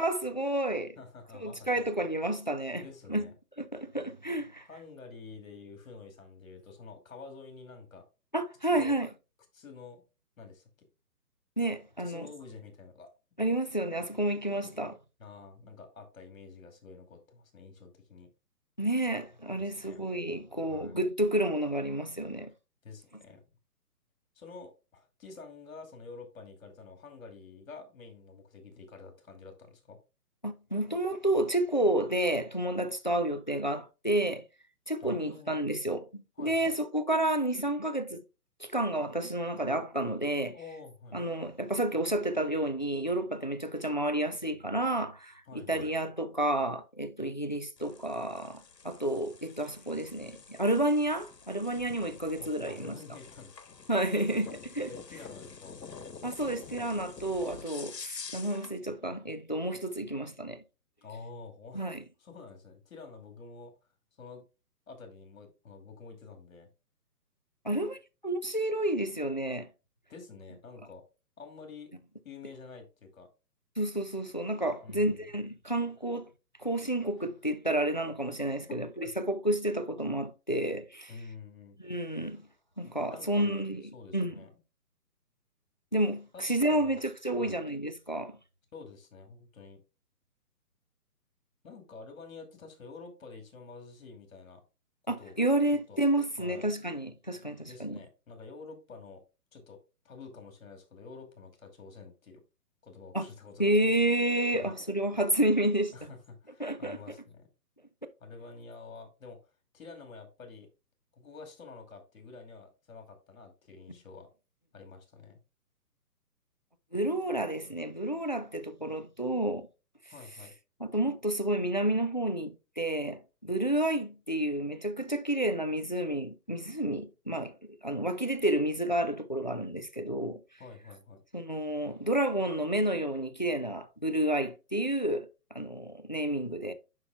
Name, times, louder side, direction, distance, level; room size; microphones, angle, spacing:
voice 1, 0.0-1.0 1.4-3.3 3.6-4.6 8.3-9.1 11.6-12.3 13.4-14.9 18.8-22.5 30.4-34.4 34.9-38.2 38.6-40.6 41.1-53.0 53.9-54.9 56.2-60.6 61.7-62.0 67.6-68.0 68.2-69.7 73.8-76.3 76.6-81.1 81.8-82.5 82.8-83.8 84.1-84.4 85.9-88.4 95.1-98.0 103.1-103.2 103.6-105.9 106.6-107.0 116.9-119.7 120.8-127.5 127.8-130.4 131.3-136.7, right 1 dB, 30° left, 0.4 m, -30 dB
voice 2, 1.0-1.9 2.8-3.3 4.7-8.0 8.6-9.0 9.5-10.0 10.4-10.7 12.0-13.1 14.5-14.6 15.2-18.3 19.6-20.0 20.7-21.0 22.8-23.4 24.3-30.0 35.0-35.6 36.4-36.7 40.5-41.2 45.4-45.9 52.4-53.7 54.9-55.8 61.0-61.9 62.2-63.7 64.2-64.4 64.9-66.7 70.1-71.0 71.4-71.9 72.2-73.3 74.8-75.3 78.7-78.8 81.1-81.8 83.1-84.6 86.3-87.0 87.3-87.6 88.7-89.8 91.6-94.6 95.0-95.4 95.9-96.0 96.4-96.7 97.7-99.2 99.5-99.8 100.0-102.4 102.8-103.7 104.5-104.7 105.9-107.5 108.2-109.4 109.7-110.7 111.1-114.3 114.7-115.4 120.1-120.5 130.6-131.2, left 4 dB, 55° left, 2.6 m, -48 dB
sound 1, 47.8-58.7, left 5 dB, 85° left, 1.4 m, -48 dB
9.5 x 5.9 x 2.3 m
hypercardioid pair, 150°, 48 cm